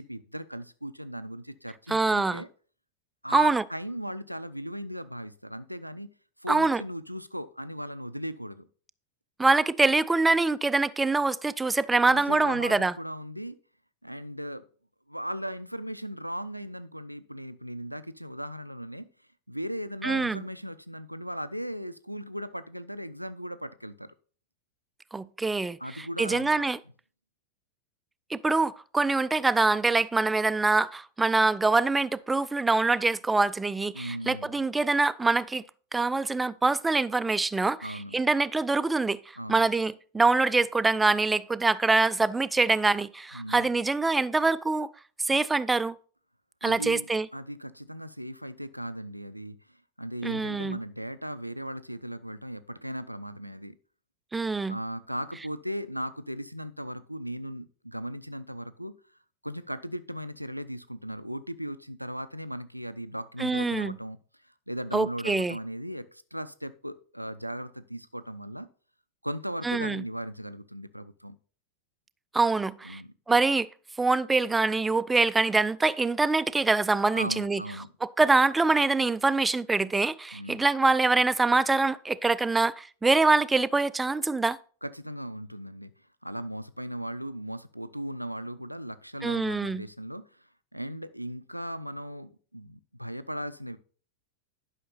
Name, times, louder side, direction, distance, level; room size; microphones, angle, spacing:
voice 1, 0.0-2.5 3.2-6.1 6.4-8.7 12.1-13.6 14.0-14.6 15.1-19.1 19.5-24.1 25.8-26.6 33.9-34.6 37.8-38.2 39.4-39.7 43.3-43.7 46.6-53.8 54.7-58.9 59.4-64.2 64.4-68.7 69.2-71.4 72.8-73.1 77.1-77.9 80.3-80.6 84.8-85.9 86.2-93.8, equal, 90° right, 0.5 m, -37 dB
voice 2, 1.9-2.4 3.3-3.6 6.5-6.8 9.4-12.9 20.0-20.4 25.1-26.8 28.3-35.6 35.9-44.9 45.2-46.0 46.6-47.3 50.2-50.8 54.3-54.8 63.4-64.0 64.9-65.6 69.6-70.0 72.3-73.0 73.3-73.7 74.0-77.6 78.0-84.6 89.2-89.8, right 3 dB, 10° right, 0.4 m, -24 dB
11.0 x 5.8 x 4.1 m
figure-of-eight pair, 90°, 0 cm